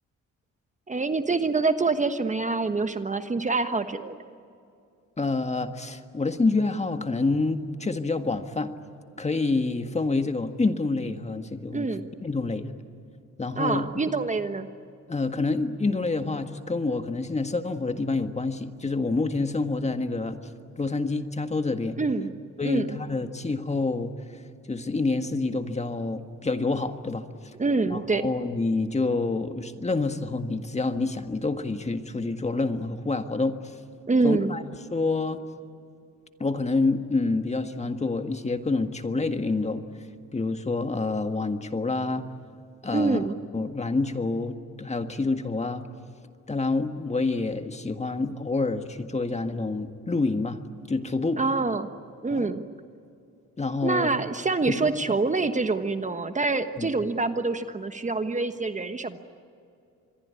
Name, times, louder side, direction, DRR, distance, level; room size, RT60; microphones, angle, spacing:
voice 1, 0.9-4.1 11.7-12.0 13.6-14.7 22.0-22.3 22.6-23.0 27.6-28.3 34.1-34.6 42.9-43.3 51.4-51.9 52.2-52.6 53.8-59.2, right 3 dB, 25° right, 9 dB, 1.2 m, -26 dB
voice 2, 5.2-8.7 9.2-11.9 12.2-12.8 13.4-13.8 15.1-20.4 20.8-22.0 22.6-24.1 24.7-27.3 27.9-33.7 34.2-34.6 34.9-35.4 36.4-39.9 40.3-42.3 42.8-43.2 43.5-45.9 46.5-50.6 50.9-51.4 52.3-52.5 53.6-54.1 54.7-54.9 56.8-56.9, left 3 dB, 20° left, 8 dB, 1.7 m, -27 dB
26.5 x 22.0 x 9.8 m, 2.5 s
cardioid pair, 90°, 30 cm